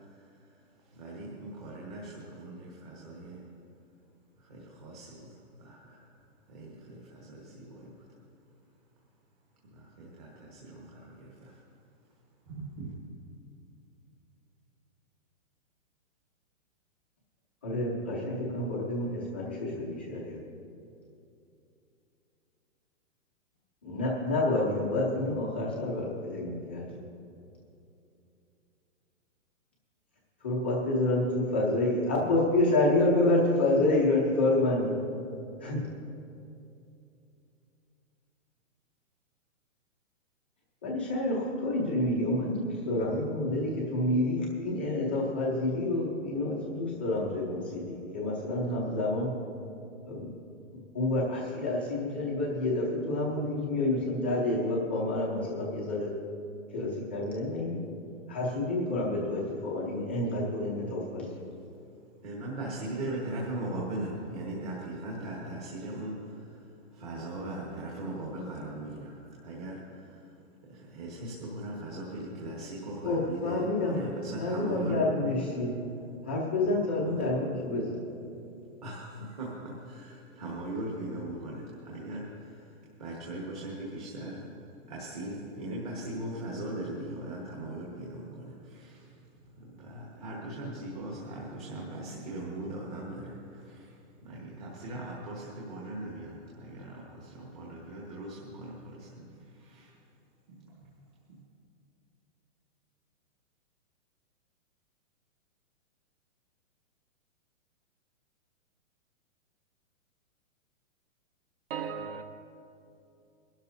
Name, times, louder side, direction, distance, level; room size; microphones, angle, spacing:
voice 1, 1.0-3.4 4.5-5.3 5.6-6.0 6.5-7.9 9.7-11.5 12.5-12.9 62.2-66.4 67.0-69.2 69.4-70.0 70.9-75.1 77.2-77.3 78.8-82.5 83.0-84.6 84.9-88.9 89.8-93.4 93.7-93.8 94.2-99.1 99.7-99.9, right 1 dB, 30° right, 1.5 m, -39 dB
voice 2, 17.6-20.4 23.8-26.9 30.4-34.9 35.6-35.8 40.8-49.3 50.1-50.3 50.9-56.1 56.7-57.8 58.3-61.3 73.0-74.1 74.4-75.8 76.2-78.0, left 2 dB, 10° left, 0.6 m, -28 dB
voice 3, 111.7-112.2, right 7 dB, 45° right, 1.1 m, -35 dB
22.5 x 12.0 x 2.7 m
hypercardioid pair, 180°, 39 cm